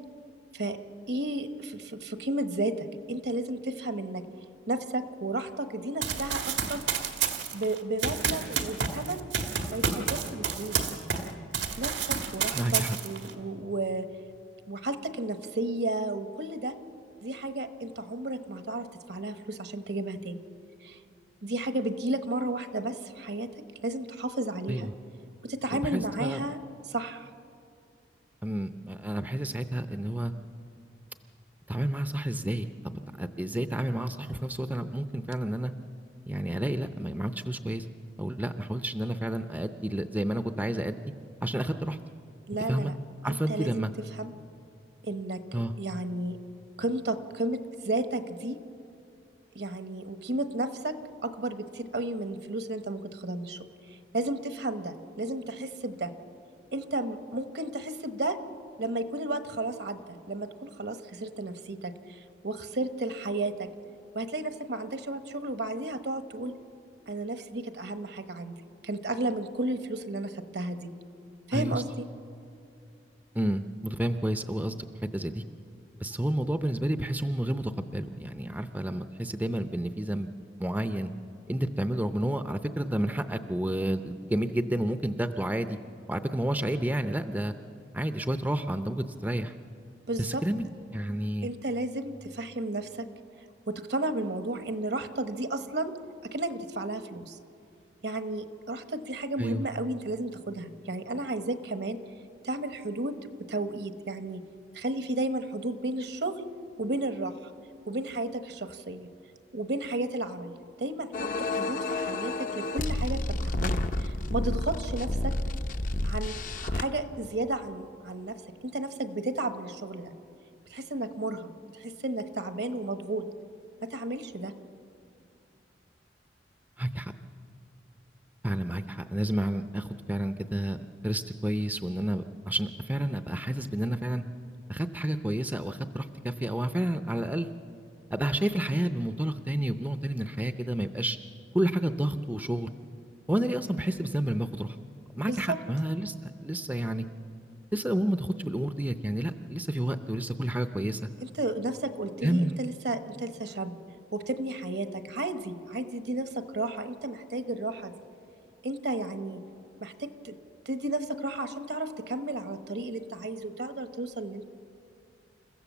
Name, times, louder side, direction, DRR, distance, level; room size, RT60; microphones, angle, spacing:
voice 1, 1.1-4.2 4.7-6.8 7.5-9.3 9.7-10.9 11.8-14.1 14.7-16.7 17.2-20.4 20.8-21.0 21.4-23.5 23.8-24.9 25.4-26.6 26.9-27.3 42.5-42.9 43.3-43.9 44.2-44.3 45.0-45.4 45.8-46.4 46.8-48.6 49.5-51.0 51.2-53.6 53.9-56.1 56.7-58.4 58.8-63.7 64.1-66.5 67.1-68.5 68.8-70.9 71.5-72.0 90.1-90.4 91.4-93.1 93.7-96.0 96.2-97.4 98.0-102.0 102.4-104.4 104.7-106.5 106.8-107.5 107.9-109.1 109.5-115.3 116.0-120.1 120.7-123.3 123.8-124.5 145.3-145.4 151.2-153.7 154.1-157.9 158.6-159.4 159.8-160.4 160.6-164.5, right 2 dB, 65° right, 9 dB, 1.1 m, -33 dB
Run, 6.0-11.3 11.5-13.3, right 6 dB, 90° right, 1.7 m, -30 dB
voice 2, 12.5-13.0 24.7-24.9 25.7-26.4 28.4-30.3 31.7-35.7 36.3-37.9 38.2-41.0 41.4-42.0 42.7-42.9 43.2-43.9 45.5-45.7 71.5-71.8 73.3-74.8 75.1-75.4 76.0-80.3 80.6-81.1 81.5-85.8 86.1-87.5 87.9-89.5 90.2-90.6 90.9-91.5 99.4-99.7 126.8-127.1 128.4-134.2 134.7-137.5 138.1-141.2 141.5-142.7 143.3-144.8 145.2-147.1 147.7-151.1 152.2-152.6, right 1 dB, 10° right, 9 dB, 0.6 m, -30 dB
sound 1, 111.1-116.8, left 2 dB, 50° left, 0.7 m, -30 dB
29.0 x 15.5 x 7.2 m, 2.5 s
head